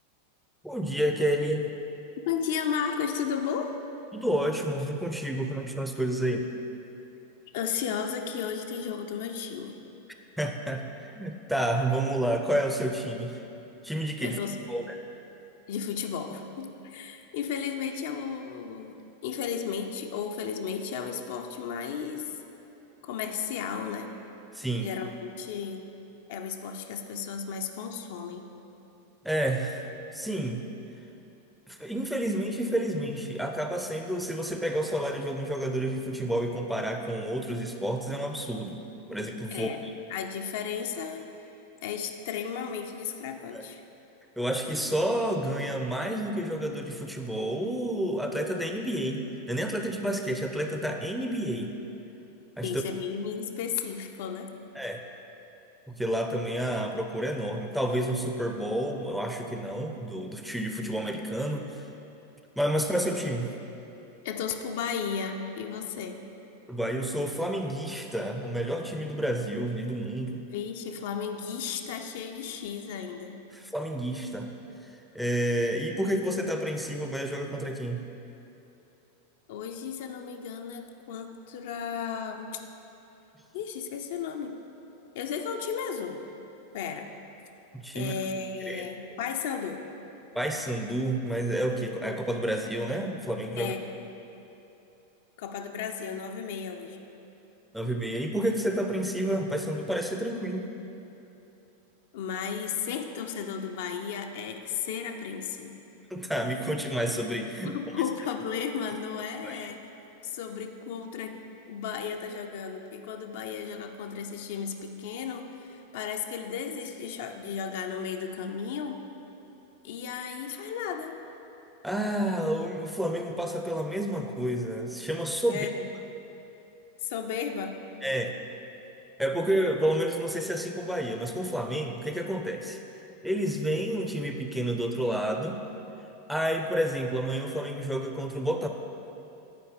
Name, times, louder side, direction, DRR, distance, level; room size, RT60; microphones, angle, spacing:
voice 1, 0.6-1.7 4.1-6.5 10.4-13.4 13.8-14.4 14.7-15.0 24.5-24.9 29.2-29.9 30.1-30.7 31.7-38.8 39.1-39.7 43.5-43.6 44.4-51.7 52.6-52.7 54.8-55.0 55.9-61.8 62.6-63.6 66.7-70.4 73.5-74.5 75.1-78.1 87.7-88.1 88.6-88.8 90.3-93.7 97.7-100.7 106.1-107.8 109.4-109.6 121.8-125.7 128.0-128.3 129.2-132.8 133.2-135.6 136.3-138.7, right 1 dB, ahead, 3 dB, 0.5 m, -30 dB
voice 2, 2.3-3.7 7.5-9.8 14.2-14.6 15.7-19.0 19.2-22.4 23.0-24.2 24.8-25.9 26.3-28.5 39.5-39.8 40.1-41.5 41.8-43.8 52.6-54.5 64.2-66.3 70.5-73.4 79.5-82.6 83.5-84.6 85.1-86.2 86.7-87.2 87.9-89.9 93.6-93.8 95.4-97.0 102.1-105.8 107.6-109.9 110.2-111.4 111.7-119.0 119.8-121.2 125.5-125.9 127.0-127.8, left 7 dB, 50° left, 5 dB, 0.5 m, -34 dB
9.0 x 4.5 x 5.0 m, 2.9 s
figure-of-eight pair, 90°, 0 cm